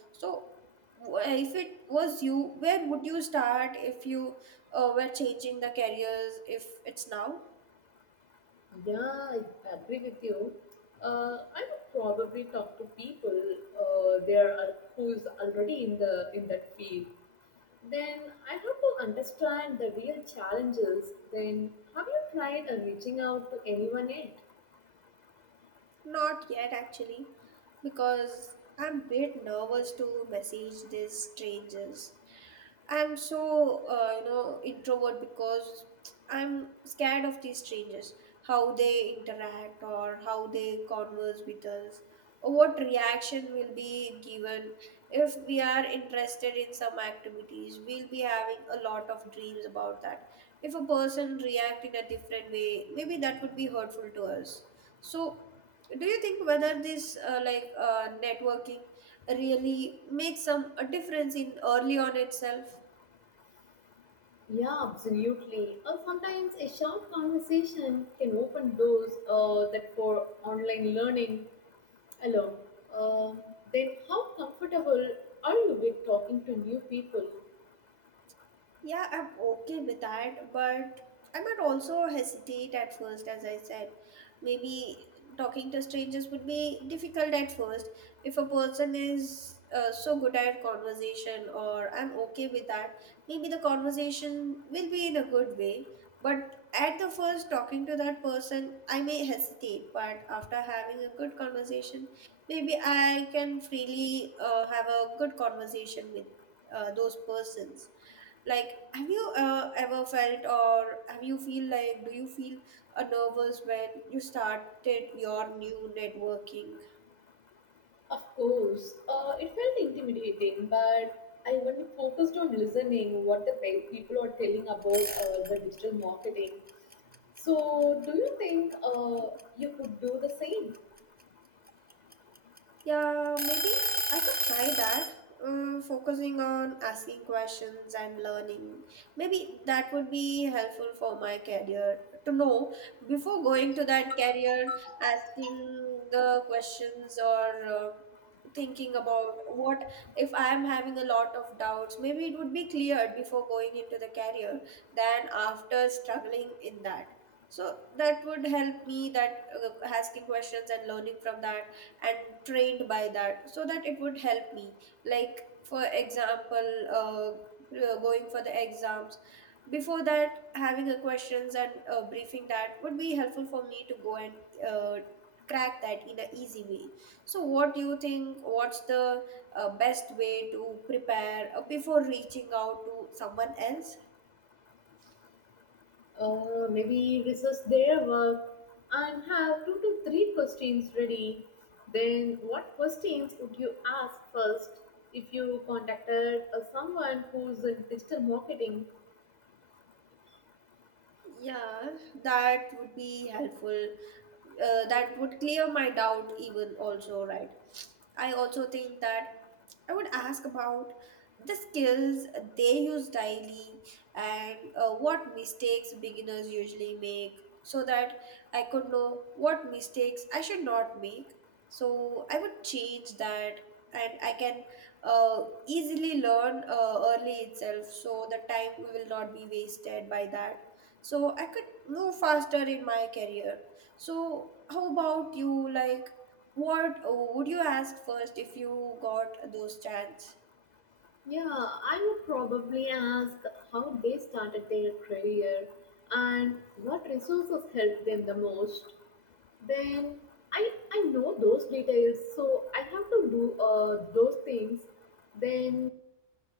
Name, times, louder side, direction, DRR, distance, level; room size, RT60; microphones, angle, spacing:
voice 1, 1.0-7.4 26.0-27.3 27.8-28.5 28.8-35.8 36.3-38.1 38.4-42.0 42.4-50.2 50.6-54.6 55.0-55.4 55.9-62.7 78.8-80.9 81.3-92.9 93.3-95.8 96.2-96.5 96.7-106.3 106.7-116.8 132.9-133.9 134.1-142.0 142.3-148.0 148.5-157.0 157.5-165.3 165.7-167.4 167.7-175.0 175.5-179.3 179.5-183.9 201.2-204.2 204.4-207.9 208.2-209.3 209.9-210.9 211.4-217.3 217.6-221.2 221.7-223.6 223.9-230.6 231.0-233.6 234.0-236.1 236.6-240.3, right 7 dB, 80° right, 11 dB, 1.1 m, -32 dB
voice 2, 8.7-10.5 11.0-12.7 13.0-17.1 17.8-21.0 21.3-21.7 22.0-24.3 64.5-71.4 72.2-72.5 72.9-73.4 73.7-75.1 75.4-77.4 118.1-121.1 121.4-126.5 127.4-130.7 144.7-145.0 186.2-188.4 188.9-191.4 191.9-194.6 195.3-198.8 241.3-243.3 243.7-245.7 246.1-248.8 249.6-250.1 250.5-254.8 255.4-255.9, left 4 dB, 55° left, 9 dB, 0.5 m, -30 dB
Kitchen Timer, 124.8-125.8 126.2-128.0 128.5-128.7 129.2-131.0 131.7-132.8 133.4-135.1, right 1 dB, 15° right, 0.4 m, -31 dB
14.5 x 6.0 x 9.5 m, 1.0 s
omnidirectional pair, 1.2 m